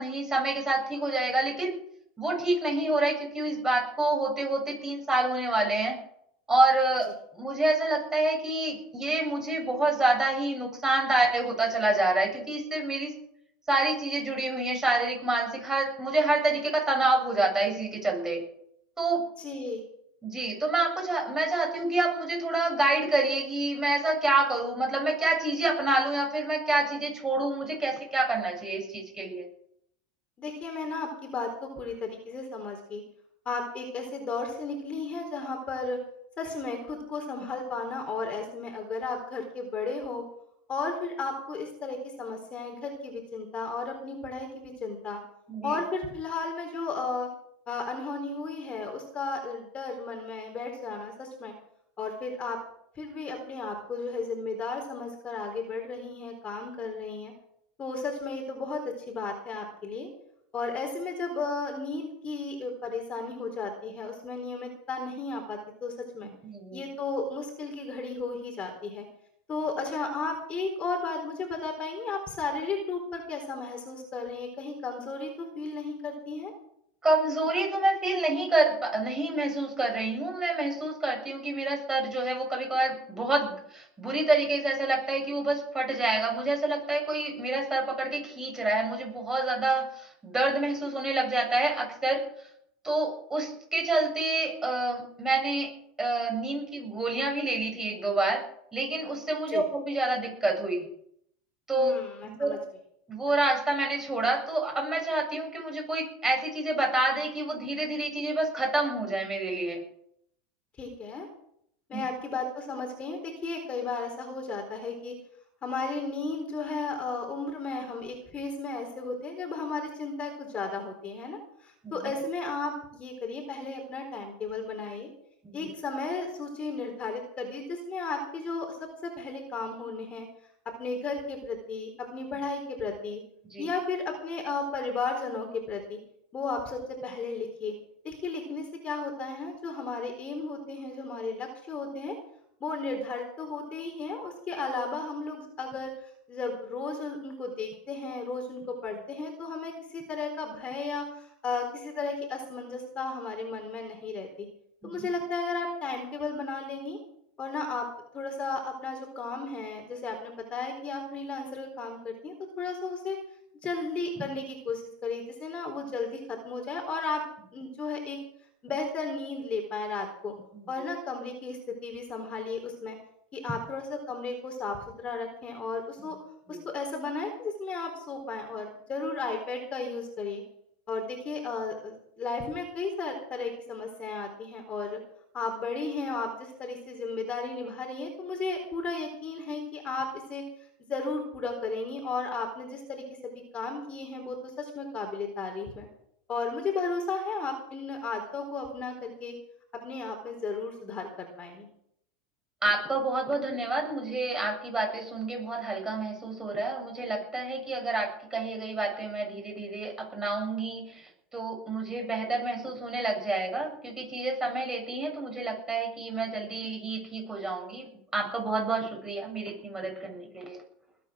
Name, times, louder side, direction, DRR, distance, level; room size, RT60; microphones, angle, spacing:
voice 1, 0.0-1.8 2.2-6.0 6.5-7.1 7.3-13.1 13.7-18.4 19.0-19.2 20.2-29.5 45.5-45.8 66.2-66.8 77.0-92.2 92.8-95.7 96.0-98.4 98.7-100.9 101.7-101.9 102.2-102.6 103.1-109.8 111.9-112.0 121.8-121.9 125.5-125.7 133.5-133.7 154.8-155.0 170.5-170.7 176.5-176.6 202.6-220.6, right 2 dB, 15° right, 1 dB, 7.3 m, -28 dB
voice 2, 19.4-19.8 30.4-33.0 33.5-36.0 36.4-40.2 40.7-45.2 45.6-47.3 47.7-51.5 52.0-52.6 53.0-57.3 57.8-60.1 60.5-66.3 66.7-69.0 69.5-76.5 99.5-99.6 101.8-102.6 110.8-111.3 111.9-115.1 115.6-125.1 125.5-128.8 129.0-130.3 130.8-133.2 133.6-136.0 136.3-137.7 138.0-142.2 142.6-145.9 146.3-154.5 154.8-157.0 157.4-157.9 158.1-163.2 163.6-167.2 167.5-168.2 168.6-170.3 170.7-173.0 173.3-176.2 176.5-180.4 180.9-185.0 185.3-190.4 190.9-193.0 193.5-195.9 196.3-199.4 199.8-201.7, left 3 dB, 30° left, 4 dB, 4.2 m, -34 dB
20.5 x 9.3 x 6.5 m, 0.70 s
supercardioid pair, 110°, 4 cm